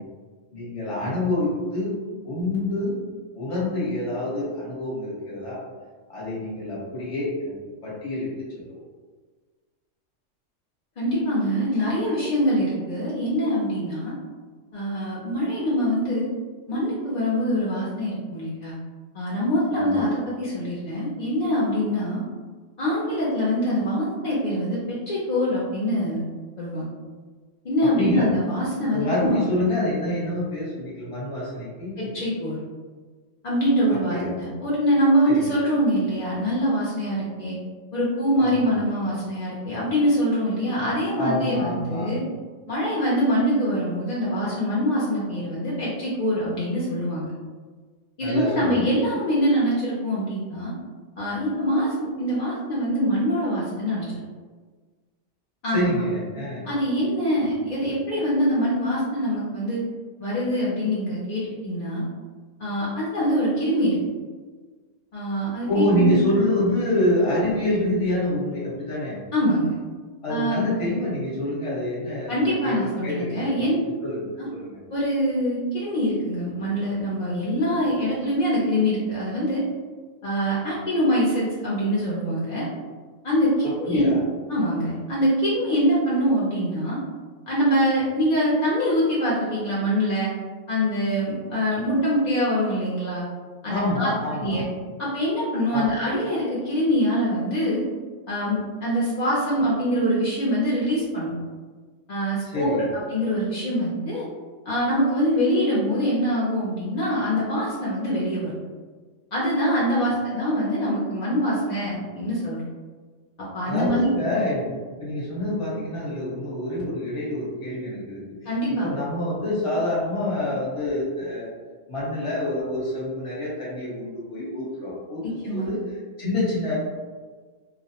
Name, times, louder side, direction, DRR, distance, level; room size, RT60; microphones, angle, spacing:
voice 1, 0.5-1.9 2.2-3.0 3.3-5.6 6.1-7.6 7.8-8.8 19.7-20.0 27.9-28.3 28.9-32.3 34.1-34.3 35.3-35.5 38.4-38.8 41.2-42.1 48.2-48.9 55.7-56.7 65.7-69.2 70.2-72.7 73.0-73.6 74.0-74.8 83.8-84.2 93.7-94.7 95.7-95.9 102.5-102.9 113.7-118.2 118.7-121.5 121.9-125.8 126.2-126.7, left 1 dB, 30° left, -7 dB, 0.8 m, -27 dB
voice 2, 11.0-14.1 14.7-16.3 16.7-18.8 19.1-22.2 22.8-26.2 26.6-26.9 27.6-29.4 32.0-32.5 33.4-37.5 37.9-42.2 42.7-47.3 48.2-50.7 51.2-54.1 55.6-56.0 56.6-59.8 60.2-62.0 62.6-64.0 65.1-66.2 69.3-69.7 70.3-70.7 72.3-73.8 74.4-74.5 74.9-79.6 80.2-82.6 83.2-84.1 84.5-87.0 87.5-90.3 90.7-93.3 93.6-94.1 94.4-94.6 95.0-97.8 98.3-101.4 102.1-102.8 103.1-104.3 104.7-108.5 109.3-112.6 113.5-114.1 118.5-118.9 125.4-125.7, equal, 60° left, -7 dB, 0.4 m, -24 dB
2.4 x 2.0 x 2.7 m, 1.4 s
omnidirectional pair, 1.3 m